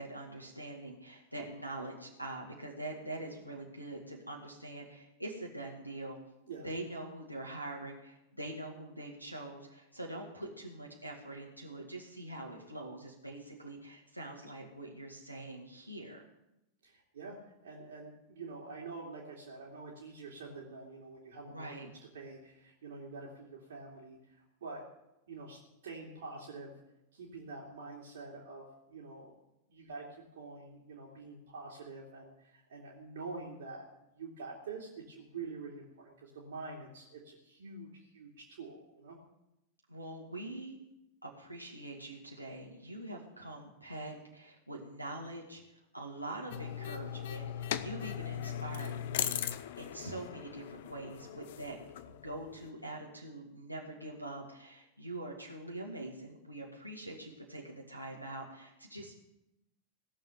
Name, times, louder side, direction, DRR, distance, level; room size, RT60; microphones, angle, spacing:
voice 1, 0.0-6.2 6.6-16.3 21.5-21.9 39.9-40.8 41.2-49.4 49.8-59.2, right 1 dB, 90° right, -2 dB, 2.1 m, -44 dB
voice 2, 16.8-21.7 22.1-24.8 25.3-26.7 27.1-29.3 29.7-33.9 34.1-39.2, right 4 dB, 60° right, -3 dB, 2.8 m, -46 dB
sound 1, 46.5-52.7, left 10 dB, 55° left, 0.8 m, -39 dB
17.5 x 7.2 x 9.2 m, 0.89 s
figure-of-eight pair, 90°, 0 cm